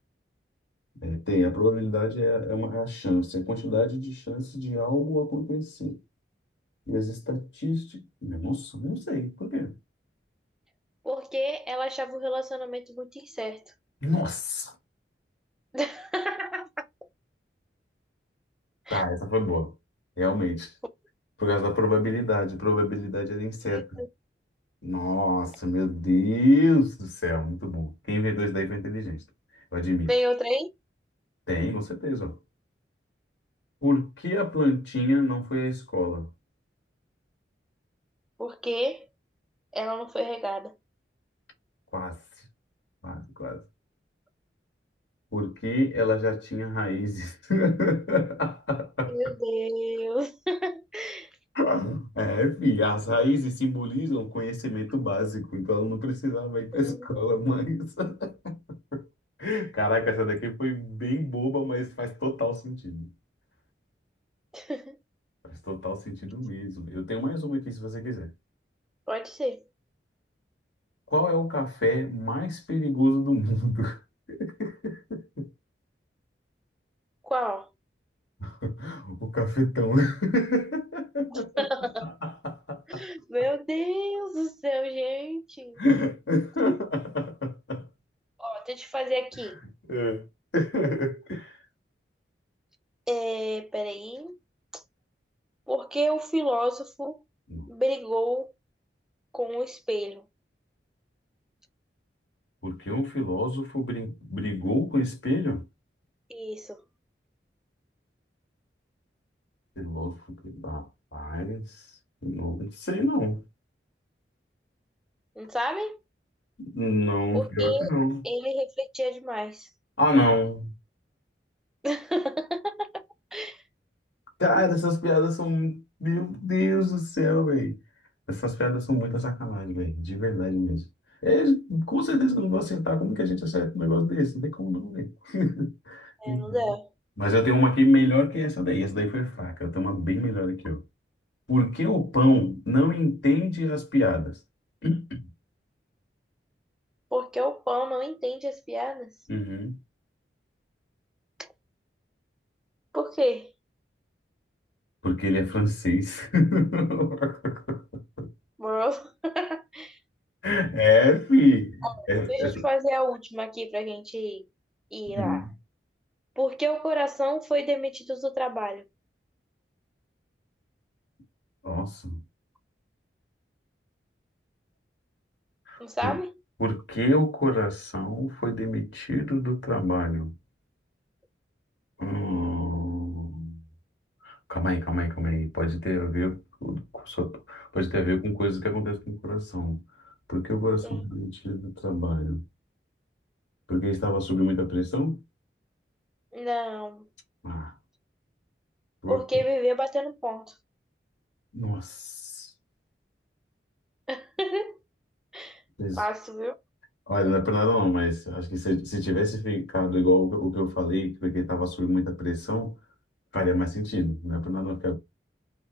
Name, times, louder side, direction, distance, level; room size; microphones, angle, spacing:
voice 1, 1.0-6.0 6.9-9.7 14.0-14.7 18.9-19.7 20.2-20.7 21.4-24.0 24.8-29.2 29.7-30.1 31.5-32.3 33.8-36.3 41.9-42.2 43.0-43.6 45.3-49.2 51.6-58.5 58.9-59.0 59.4-63.1 65.7-68.3 71.1-74.0 74.3-75.5 78.4-81.7 82.0-83.0 85.8-87.8 89.9-90.2 90.5-91.5 97.5-97.7 102.6-105.6 109.8-110.2 110.4-110.9 111.1-111.7 112.2-113.4 116.6-118.2 120.0-120.7 124.4-127.8 128.3-130.8 131.2-136.6 137.2-140.8 141.5-144.3 144.8-145.2 149.3-149.8 155.0-157.8 158.2-158.3 160.4-162.6 165.1-165.5 171.6-172.2 175.7-176.2 176.6-180.3 182.0-183.6 184.2-189.8 190.3-192.4 193.7-195.2 197.4-197.7 199.0-199.2 201.5-202.5 205.8-206.0 207.1-212.7 213.3-214.9, left 1 dB, 80° left, 1.8 m, -26 dB
voice 2, 11.0-13.6 15.7-16.7 18.9-19.0 23.7-24.1 30.1-30.7 38.4-39.1 39.7-40.7 49.1-51.3 56.8-57.0 64.5-64.9 69.1-69.6 77.2-77.7 81.3-82.1 82.9-85.8 86.7-86.8 88.4-89.6 93.1-94.4 94.7-94.8 95.7-97.2 97.7-98.5 99.3-100.2 106.3-106.8 115.4-116.0 117.3-117.9 118.2-119.7 121.8-123.0 123.3-123.6 124.5-124.6 136.2-136.9 147.1-149.1 151.4-151.5 152.9-153.5 158.6-160.0 161.8-161.9 162.3-164.4 164.9-165.4 166.4-168.8 175.8-176.3 190.8-191.0 196.3-197.0 199.1-200.5 204.1-204.8 205.3-205.6 205.9-206.5, equal, 5° right, 0.4 m, -29 dB
4.8 x 2.1 x 4.3 m
head